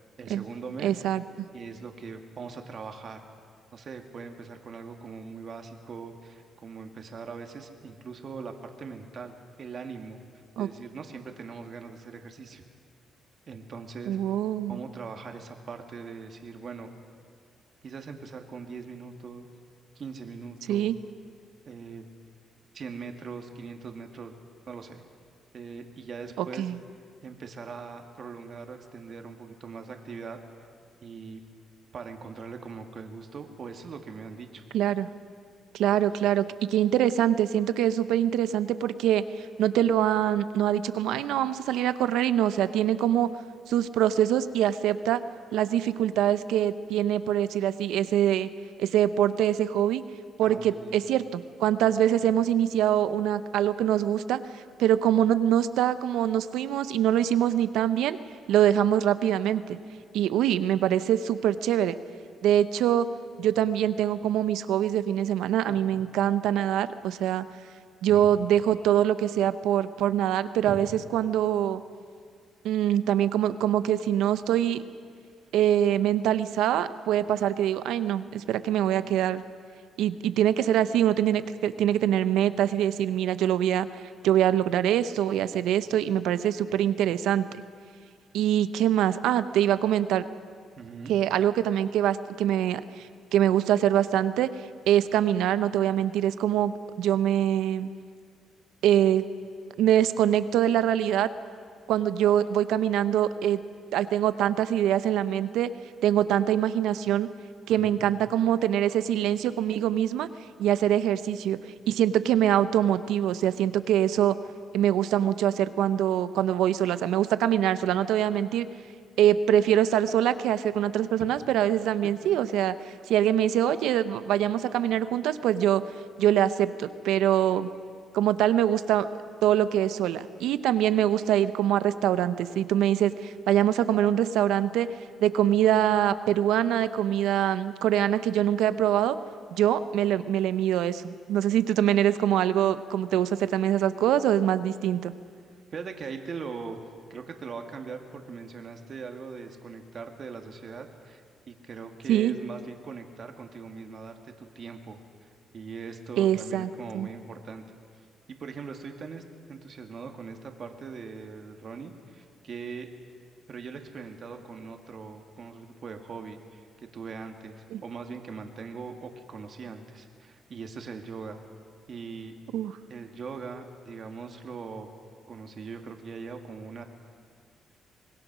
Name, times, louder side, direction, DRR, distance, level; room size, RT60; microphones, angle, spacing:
voice 1, 0.2-0.9 1.5-3.2 3.7-10.2 10.6-12.6 13.5-14.2 14.7-16.9 17.8-19.5 20.0-21.0 21.6-22.1 22.7-24.3 24.7-25.0 25.5-26.7 27.2-30.4 31.0-31.4 31.9-34.6 36.2-36.3 50.4-50.9 65.7-66.1 68.1-68.4 70.6-70.8 90.8-91.1 107.7-108.1 145.7-146.8 147.1-157.6 158.3-159.2 159.5-162.9 163.5-171.4 171.9-172.4 172.9-174.9 175.3-176.8, right 5 dB, 50° right, 4 dB, 2.2 m, -41 dB
voice 2, 0.8-1.2 10.6-10.7 14.1-14.8 20.7-21.0 26.4-26.8 34.7-35.1 35.7-36.4 36.7-39.2 39.6-43.3 43.7-45.2 45.5-48.5 48.8-50.0 50.4-54.4 54.8-58.2 58.5-59.8 60.1-61.9 62.4-63.1 63.4-67.4 68.0-70.9 71.1-71.8 72.6-74.8 75.5-79.4 80.0-83.9 84.2-87.5 88.3-90.2 91.1-93.1 93.3-94.5 94.9-97.9 98.8-99.2 99.8-101.3 101.9-103.6 103.9-105.7 106.0-107.3 107.7-110.3 110.6-111.6 111.9-114.3 114.7-118.7 119.2-122.7 123.1-125.8 126.2-127.7 128.1-129.1 129.4-134.9 135.2-139.2 139.5-145.1 152.1-152.3 156.2-156.7 156.9-157.1 167.7-167.8 172.5-172.7, right 11 dB, 85° right, 13 dB, 0.8 m, -24 dB
25.0 x 20.5 x 6.3 m, 2.1 s
cardioid pair, 90°, 0 cm